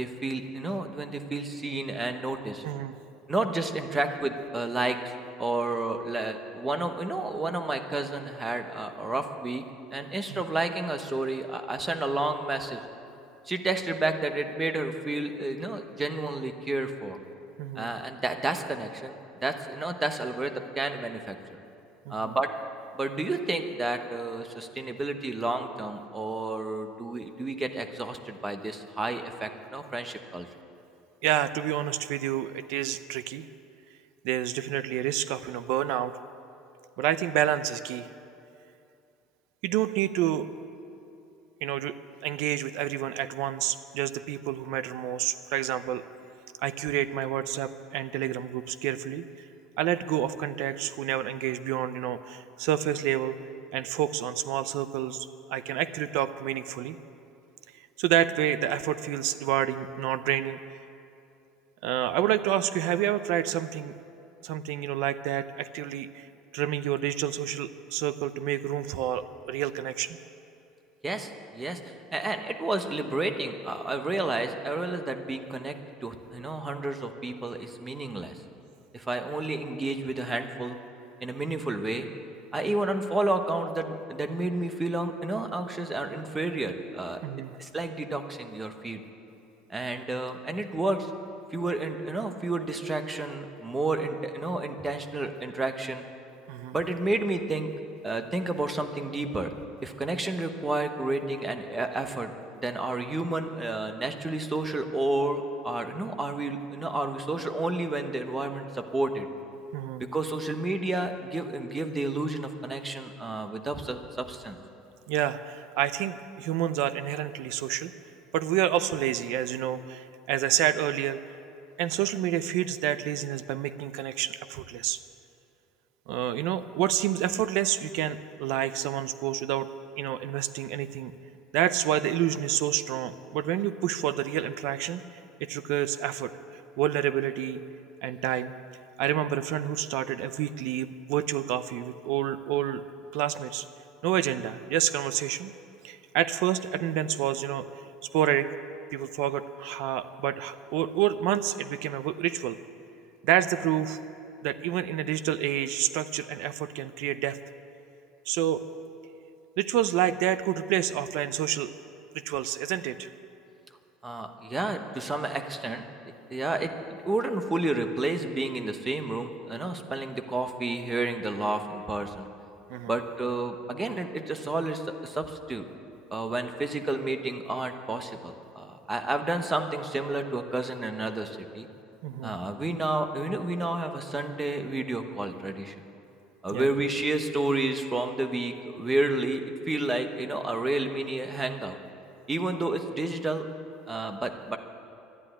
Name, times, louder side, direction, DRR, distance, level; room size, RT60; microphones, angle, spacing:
voice 1, 0.0-2.6 3.3-5.1 5.4-9.6 9.9-12.8 13.4-17.2 17.7-19.1 19.4-21.4 22.1-22.5 22.9-30.5 71.0-75.8 76.0-78.4 78.9-80.8 81.2-82.1 82.5-87.2 87.6-89.0 89.7-91.1 91.5-96.0 96.7-97.7 98.0-99.5 99.8-102.3 102.6-109.3 110.0-114.6 164.0-165.8 166.3-166.7 167.0-172.3 172.9-175.6 176.1-181.7 182.2-185.7 186.4-191.8 192.3-193.5 193.9-194.6, right 2 dB, 15° right, 7 dB, 1.0 m, -31 dB
voice 2, 2.6-3.0 10.3-10.4 17.6-17.9 22.1-22.3 31.2-33.5 34.2-36.1 37.0-38.1 39.6-40.5 41.6-41.9 42.2-46.0 46.6-49.2 49.8-53.4 53.7-57.0 58.0-60.6 61.8-63.9 64.4-66.3 66.5-70.2 87.2-87.6 96.5-96.8 109.7-110.0 115.1-117.9 118.3-121.2 121.8-125.0 126.1-129.7 130.0-131.1 131.5-135.0 135.4-136.3 136.8-137.6 138.0-138.5 139.0-142.8 143.1-143.7 144.0-145.5 145.8-147.7 148.1-148.5 148.9-152.6 153.2-154.0 154.4-157.4 158.3-158.6 159.6-161.7 162.2-163.1 172.7-172.9 182.0-182.3 186.5-186.7, right 12 dB, 70° right, 14 dB, 0.5 m, -28 dB
12.5 x 10.5 x 10.0 m, 2.7 s
cardioid pair, 150°, 0 cm